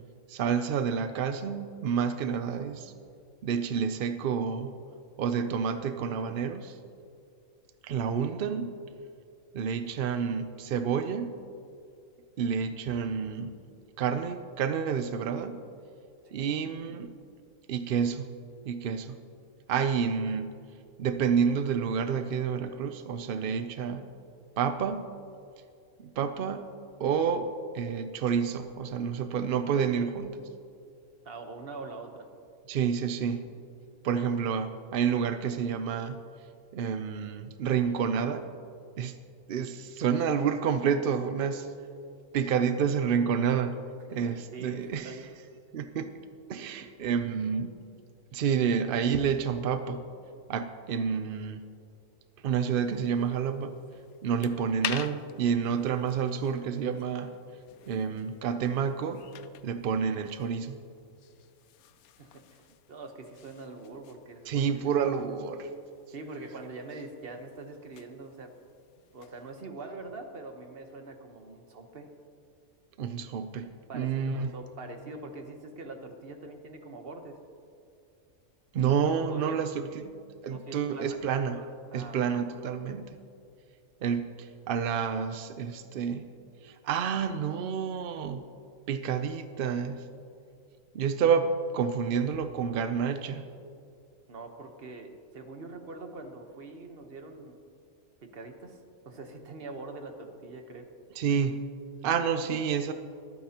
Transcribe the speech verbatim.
Salsa de la casa, más que nada es de chile seco o, o de tomate con habaneros. La untan, le echan cebolla, le echan carne, carne deshebrada y, y queso, y queso. Hay en, dependiendo del lugar de aquí de Veracruz, o se le echa papa, papa o eh, chorizo, o sea, no se puede, no pueden ir juntas. Ah, o una o la otra. Sí, sí, sí. Por ejemplo, hay un lugar que se llama em, Rinconada. Es, es, suena albur completo, unas picaditas en Rinconada. Sí, Este. em, sí, de ahí le echan papa. A- en una ciudad que se llama Jalapa no le ponen nada. Y en otra más al sur que se llama em, Catemaco le ponen el chorizo. no, es que sí suena al burro, porque Sí, puro albur. sí, porque cuando ya me, dis- ya me estás describiendo, o sea, o sea, no es igual, ¿verdad? Pero a mí me suena como un sope, Un sope. parecido, Mm, so- parecido, porque dices que la tortilla también tiene como bordes, no, o si no es, la tortilla. o si es Es plana. plana. Es Ah, plana totalmente. El, a las, este... Ah, no. Picaditas. Yo estaba confundiéndolo con garnacha. no, porque según yo recuerdo cuando fui nos dieron picaditas, o sea, sí tenía borde la tortilla, creo. Sí. Ah, no, sí, esa.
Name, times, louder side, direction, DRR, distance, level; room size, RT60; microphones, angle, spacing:
voice 1, 0.3-2.9 3.4-4.7 5.2-6.8 7.8-8.8 9.5-11.4 12.4-13.6 14.0-15.6 16.3-17.1 17.7-18.3 18.6-19.2 19.7-20.5 21.0-24.0 24.6-25.1 26.0-26.7 27.0-30.4 32.7-33.5 34.0-36.2 36.7-38.5 39.0-39.1 39.5-41.7 42.3-43.8 44.1-45.2 45.7-46.1 46.5-47.8 48.3-50.0 50.5-51.6 52.4-53.8 54.2-57.3 57.8-59.2 59.6-60.8 64.5-65.7 73.0-74.5 78.7-80.2 80.4-83.2 84.0-86.3 86.6-88.4 88.9-90.0 90.9-93.4 101.2-101.6 102.0-102.9, right 7 dB, 70° right, 9 dB, 0.5 m, -29 dB
voice 2, 31.2-32.3 44.1-45.2 46.6-46.9 62.2-62.6 62.9-64.7 66.1-68.5 69.1-72.1 73.9-77.4 79.3-79.6 80.5-81.2 81.9-82.2 94.3-97.6 98.2-98.8 99.0-100.9, right 3 dB, 45° right, 5 dB, 1.1 m, -43 dB
sound 1, 52.5-69.6, left 11 dB, 80° left, 1.0 m, -47 dB
23.5 x 9.3 x 2.9 m, 2.4 s
omnidirectional pair, 1.5 m